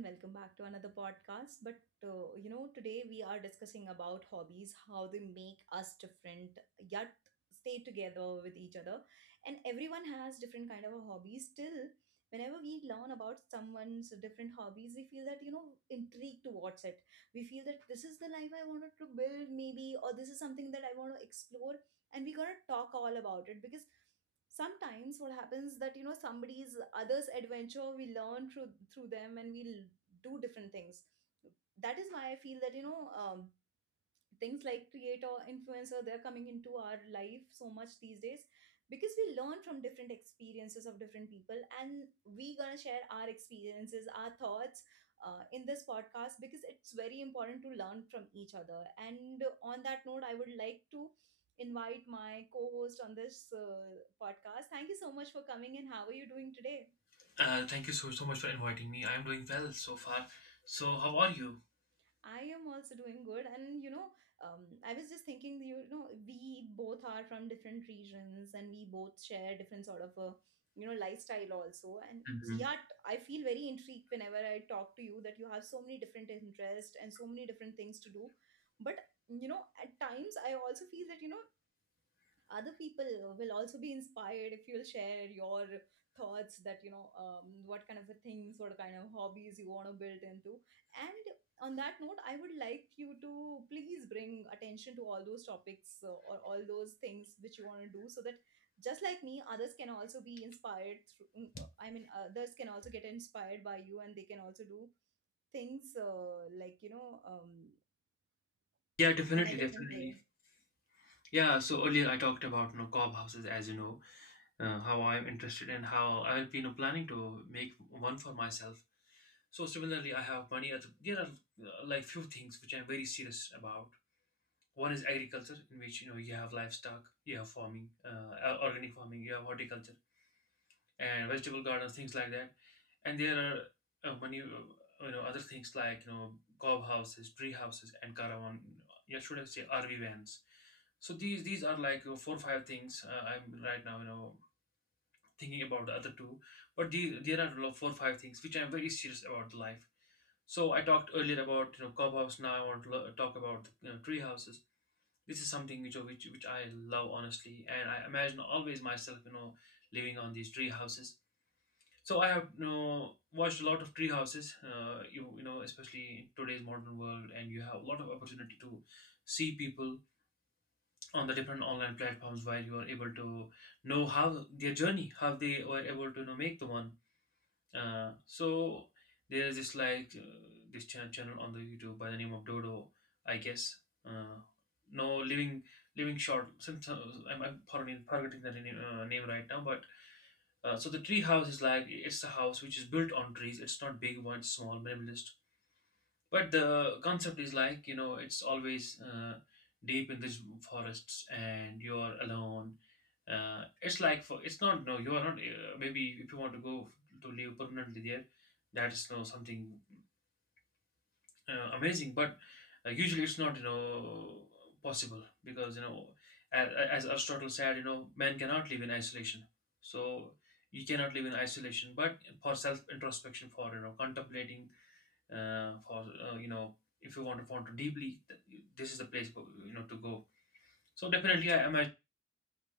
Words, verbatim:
Welcome back to another podcast. But uh, you know, today we are discussing about hobbies, how they make us different, yet stay together with each other. And everyone has different kind of a hobbies. Still, whenever we learn about someone's different hobbies, we feel that you know intrigued towards it. We feel that this is the life I wanted to build, maybe, or this is something that I want to explore, and we're gonna talk all about it because sometimes what happens that you know somebody's others adventure we learn through through them and we'll do different things. That is why I feel that you know um, things like creator influencer, they're coming into our life so much these days because we learn from different experiences of different people, and we gonna share our experiences, our thoughts uh, in this podcast because it's very important to learn from each other. And on that note, I would like to invite my co-host on this uh, podcast. Thank you so much for coming in. How are you doing today? Uh, thank you so so much for inviting me. I am doing well so far. So how are you? I am also doing good. And, you know, um, I was just thinking, you know, we both are from different regions and we both share different sort of a, you know, lifestyle also. And Mhm. yet I feel very intrigued whenever I talk to you that you have so many different interests and so many different things to do. But, you know, at times I also feel that, you know, other people will also be inspired if you'll share your thoughts that you know um, what kind of a things, what kind of hobbies you want to build into. And on that note, I would like you to please bring attention to all those topics uh, or all those things which you want to do so that just like me, others can also be inspired through mm, uh, I mean others can also get inspired by you and they can also do things uh, like you know um, Yeah, in a definitely, different definitely. way. Yeah, so earlier I talked about you know cob houses, as you know, uh, how I'm interested and how I'll be you know planning to make one for myself. So similarly, I have money. At- There are uh, like few things which I'm very serious about. One is agriculture, in which you know you have livestock, you have farming, uh, organic farming, you have horticulture, and vegetable gardens, things like that. And there are uh, many, uh, you know, other things like you know, cob houses, tree houses, and caravan. Yeah, should I say R V vans? So these these are like uh, four or five things. Uh, I'm right now, you know, thinking about the other two, but the, there are lo- four or five things which I'm very serious about the life. So I talked earlier about you know cob house. Now I want to lo- talk about you know, tree houses. This is something which which which I love honestly, and I imagine always myself, you know, living on these tree houses. So I have you know, watched a lot of tree houses, uh, you, you know, especially in today's modern world, and you have a lot of opportunity to see people on the different online platforms where you are able to know how their journey, how they were able to you know, make the one. Uh, so there is this like uh, this channel, channel on the YouTube by the name of Dodo, I guess. Uh, no, living living short. Since uh, I'm, I'm forgetting, forgetting the name, uh, name right now, but uh, so the tree house is like it's a house which is built on trees. It's not big one, it's small, minimalist. But the concept is like you know it's always uh, deep in these forests and you're alone. Uh, it's like for it's not no you are not uh, maybe if you want to go to live permanently there, that is no something uh, amazing. But uh, usually it's not you know possible because you know as, as Aristotle said, you know man cannot live in isolation. So you cannot live in isolation, but for self introspection, for you know contemplating, uh, for uh, you know if you want to want to deeply, th- this is the place for, you know to go. So definitely I imagine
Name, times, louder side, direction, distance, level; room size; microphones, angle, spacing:
voice 1, 0.0-7.2 7.6-11.9 12.3-21.8 22.1-23.8 24.6-31.0 31.4-33.5 34.4-51.1 51.6-56.9 62.2-70.4 70.8-78.3 78.8-81.5 82.5-85.9 86.2-98.4 98.8-101.0 101.3-104.9 105.5-107.8 109.3-110.2, right 6 dB, 65° right, 0.3 m, -45 dB
voice 2, 57.4-61.6 72.2-72.6 109.0-110.1 111.0-118.7 119.1-123.9 124.8-127.0 127.3-129.8 131.0-132.8 133.0-133.7 134.0-138.8 139.1-140.8 141.0-144.4 145.4-149.8 150.5-154.6 155.3-161.1 162.0-170.0 171.1-176.9 177.7-178.8 179.3-182.8 183.2-183.7 184.0-184.4 184.9-190.3 190.6-195.2 196.3-202.7 203.3-208.2 208.7-210.0 211.5-219.4 219.8-220.3 220.7-224.7 225.3-226.7 227.0-228.2 228.5-230.2 231.0-231.9, left 3 dB, 50° left, 1.1 m, -38 dB
5.0 x 2.2 x 3.2 m
head